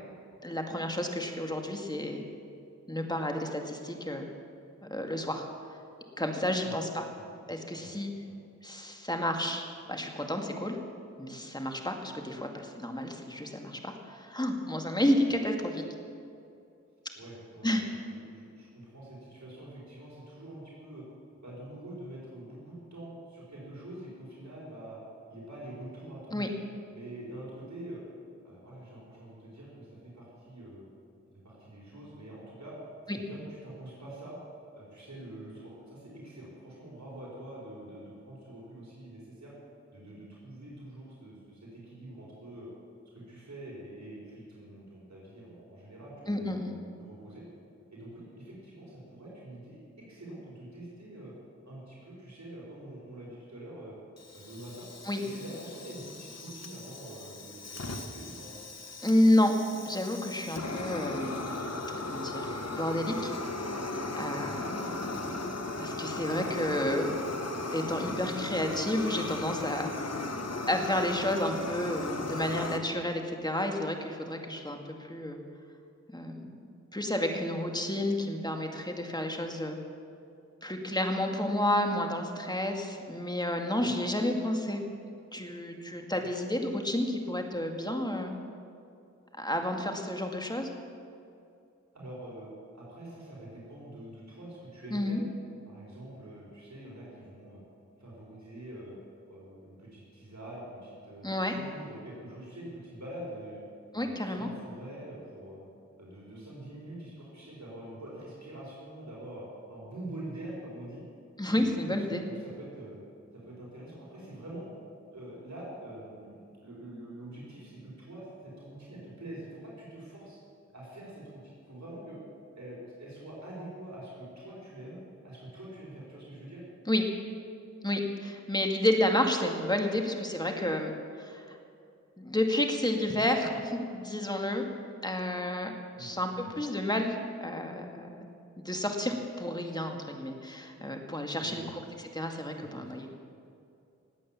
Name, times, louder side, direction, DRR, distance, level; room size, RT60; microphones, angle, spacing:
voice 1, 0.4-2.2 2.9-4.3 4.8-5.5 6.2-7.0 7.5-8.1 8.6-10.8 11.2-15.8 17.6-17.8 26.3-26.5 33.1-33.2 46.3-46.7 55.1-55.2 59.0-59.5 59.8-61.5 62.0-63.3 63.6-65.5 65.8-67.1 67.7-70.0 70.7-75.4 76.1-76.5 76.9-79.8 80.6-84.8 85.3-88.3 89.3-90.7 94.9-95.2 101.2-101.6 103.9-104.5 111.4-112.2 126.9-127.0 127.8-131.6 132.2-134.6 135.0-135.7 136.0-138.3 138.6-141.6 142.0-143.1, left 1 dB, 15° left, 3 dB, 2.1 m, -31 dB
voice 2, 7.1-7.5 7.8-8.4 15.3-15.4 17.2-17.8 18.1-21.0 21.4-25.0 25.3-26.5 26.9-28.0 28.4-30.9 31.3-32.8 33.1-34.4 34.7-39.5 39.9-42.7 43.1-47.5 47.9-51.3 51.6-54.0 54.3-54.9 55.2-58.5 64.4-64.7 83.8-84.0 86.2-86.3 91.9-95.2 95.6-97.6 98.0-99.0 99.3-103.6 103.9-105.7 106.0-111.0 111.5-112.0 112.2-113.0 113.3-114.7 115.1-120.4 120.7-122.2 122.5-126.6 135.9-136.1 141.4-141.8 142.6-143.1, right 1 dB, 70° right, -6 dB, 4.5 m, -45 dB
Fire, 54.2-72.8, left 2 dB, 60° left, 1.3 m, -37 dB
19.5 x 8.5 x 7.3 m, 2.5 s
cardioid pair, 40°, 29 cm